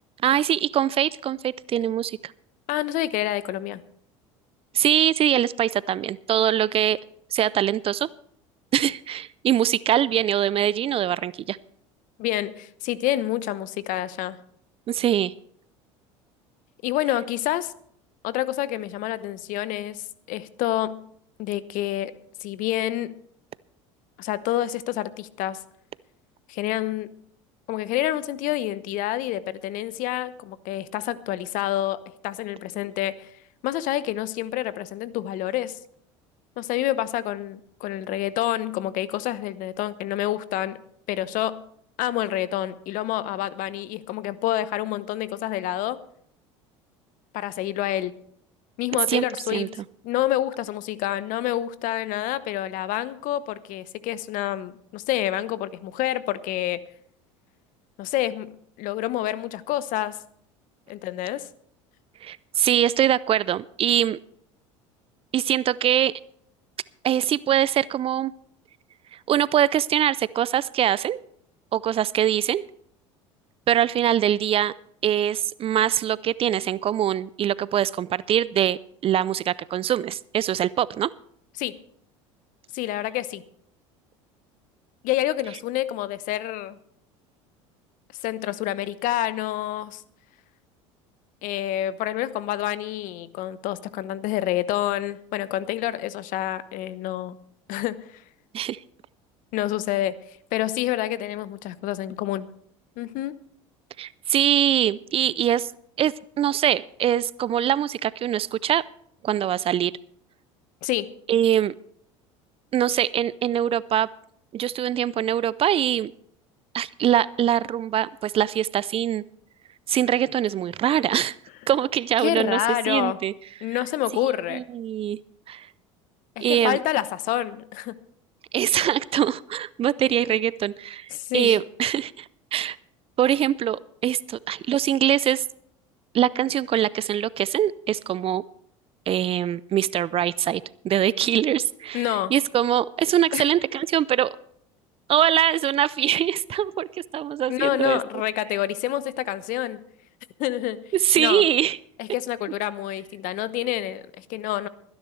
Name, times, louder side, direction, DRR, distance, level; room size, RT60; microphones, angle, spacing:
voice 1, 0.2-2.2 4.7-7.0 7.3-8.1 8.7-11.6 14.9-15.3 49.1-49.2 49.5-49.7 62.2-64.2 65.3-66.1 67.0-68.3 69.3-71.2 71.7-72.6 73.7-74.7 75.0-81.1 98.5-98.8 104.0-105.7 106.0-108.8 109.2-109.9 111.3-111.7 112.7-114.1 114.5-116.1 116.7-119.2 119.9-121.4 121.7-122.6 122.9-123.3 124.5-125.2 125.5-125.7 126.4-126.8 128.5-132.8 133.2-135.4 136.1-138.4 139.1-144.3 145.1-146.9 147.1-148.0 150.9-151.8, right 11 dB, 35° right, 20 dB, 0.4 m, -23 dB
voice 2, 2.7-3.8 12.2-14.4 16.8-17.7 18.2-21.1 21.4-22.1 22.4-23.2 24.2-25.6 26.5-27.1 27.7-33.3 33.6-35.8 36.6-40.8 41.1-41.6 42.0-46.0 47.3-48.1 48.8-49.7 50.0-56.8 58.0-58.5 58.8-60.2 60.9-61.5 81.6-81.8 82.7-83.4 85.0-86.8 88.2-90.0 91.4-97.4 97.7-98.1 99.5-100.2 100.5-102.5 103.0-103.4 110.8-111.1 122.2-123.2 123.6-124.6 126.4-127.9 131.1-131.6 141.9-142.3 143.3-143.4 147.5-149.8 150.4-150.8 151.2-151.4 152.0-154.7, left 14 dB, 60° left, 17 dB, 0.8 m, -28 dB
24.0 x 10.5 x 3.2 m, 0.66 s
hypercardioid pair, 75°, 16 cm